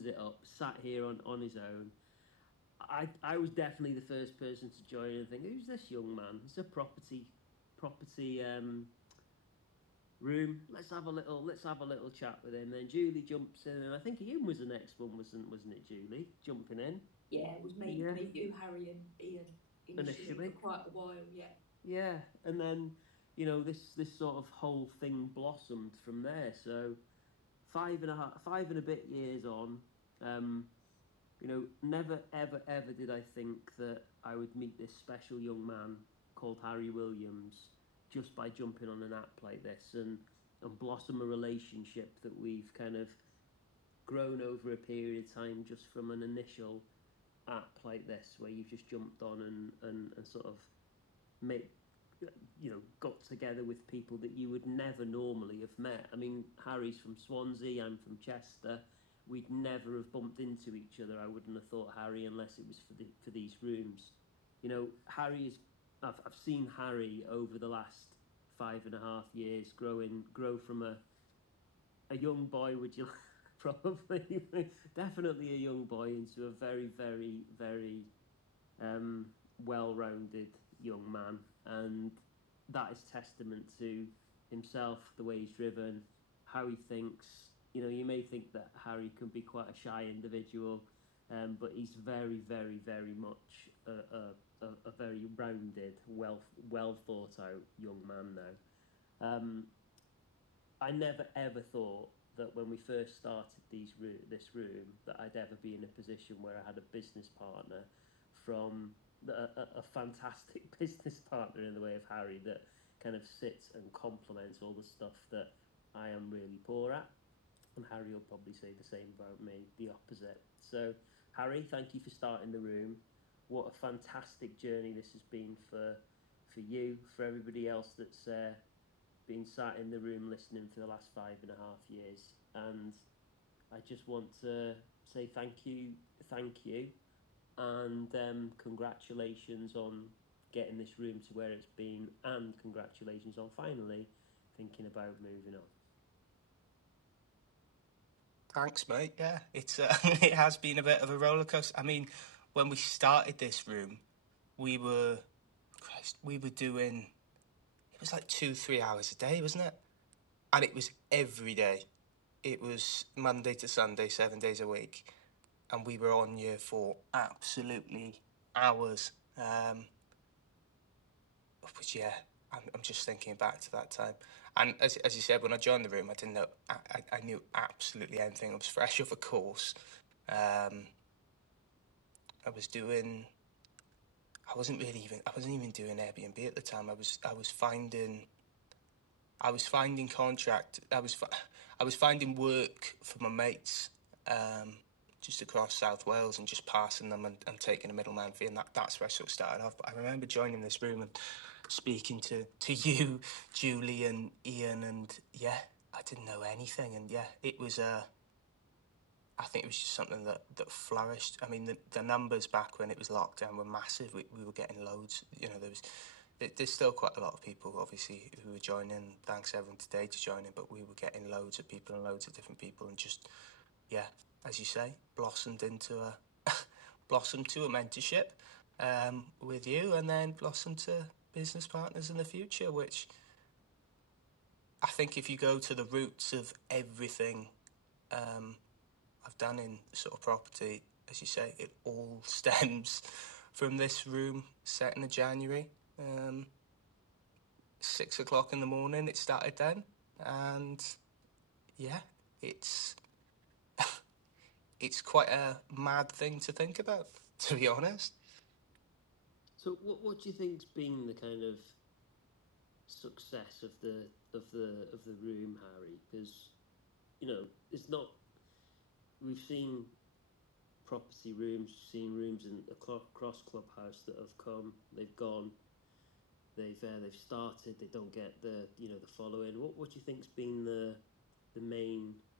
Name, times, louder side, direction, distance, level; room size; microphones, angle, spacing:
voice 1, 0.0-2.5 2.8-7.3 7.8-8.9 10.2-17.0 17.9-18.2 20.0-20.5 21.8-27.0 27.7-29.8 30.2-30.7 31.4-36.0 36.4-37.7 38.1-40.2 40.6-43.2 44.1-46.8 47.5-50.7 51.4-51.7 52.2-64.2 64.6-65.6 66.0-68.2 68.6-71.0 72.1-78.1 78.8-79.3 79.6-82.1 82.7-84.1 84.5-86.0 86.5-90.8 91.3-98.6 99.2-99.7 100.8-108.9 109.2-115.5 115.9-117.1 117.8-123.0 123.5-126.0 126.5-128.6 129.3-133.0 133.7-136.9 137.6-140.1 140.5-144.1 144.6-145.7 259.6-261.7 262.9-266.5 267.2-268.2 268.5-268.7 269.2-269.9 270.9-275.5 276.6-281.0 281.5-282.2, left 6 dB, 60° left, 0.4 m, -43 dB
voice 2, 17.3-19.5 19.9-21.5, equal, 85° left, 3.6 m, -45 dB
voice 3, 148.5-154.0 154.6-155.2 155.8-157.1 158.0-159.7 160.5-161.8 162.4-165.0 165.7-168.2 168.5-169.1 169.4-169.9 171.6-172.2 172.5-180.0 180.3-180.9 182.4-183.3 184.5-188.2 189.4-190.6 190.9-193.9 194.3-194.8 195.2-205.7 205.9-208.1 209.4-223.5 223.9-224.1 224.4-226.2 226.5-231.1 231.3-233.0 234.8-237.5 238.1-238.6 239.2-240.8 241.1-245.6 246.0-246.5 247.8-249.8 250.2-250.9 251.8-252.0 252.4-252.9 253.8-254.0 254.8-257.0 257.4-258.1, right 8 dB, 80° right, 0.4 m, -36 dB
9.9 x 8.7 x 3.3 m
head